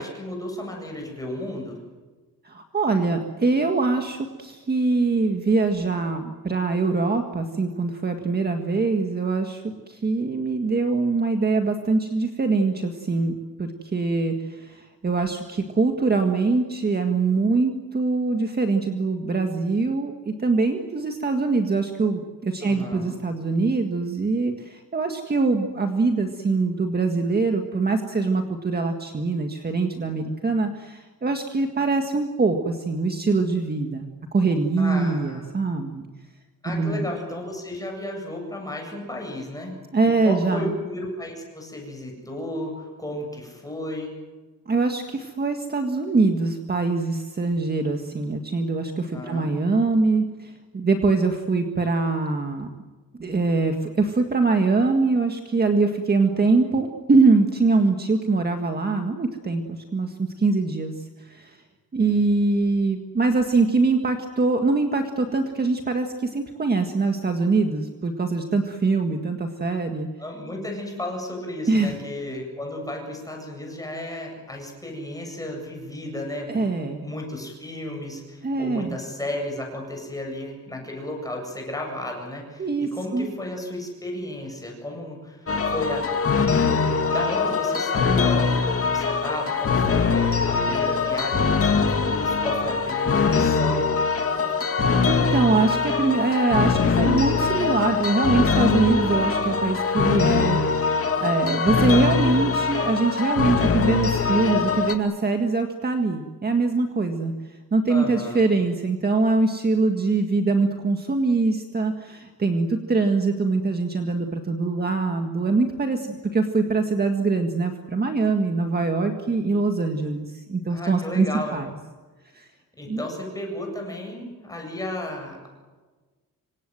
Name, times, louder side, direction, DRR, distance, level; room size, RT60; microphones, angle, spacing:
voice 1, 0.0-1.8 22.6-23.2 34.8-35.5 36.6-39.7 40.2-44.1 49.1-49.5 70.2-76.7 77.0-86.2 87.0-93.9 107.9-108.4 120.7-121.6 122.8-125.5, left 1 dB, 10° left, 1 dB, 7.9 m, -33 dB
voice 2, 2.4-13.3 13.6-36.0 36.7-37.0 39.9-40.7 44.7-52.7 53.2-59.6 59.9-60.9 61.2-61.6 61.9-70.1 71.7-72.0 76.5-77.1 78.4-79.0 82.6-83.3 95.0-121.3 121.5-121.7 122.3-122.5 122.9-123.0, right 3 dB, 25° right, 4 dB, 1.8 m, -23 dB
sound 1, 85.5-104.9, left 5 dB, 40° left, 2.2 m, -22 dB
27.0 x 25.5 x 7.8 m, 1.3 s
wide cardioid pair, 160°, 36 cm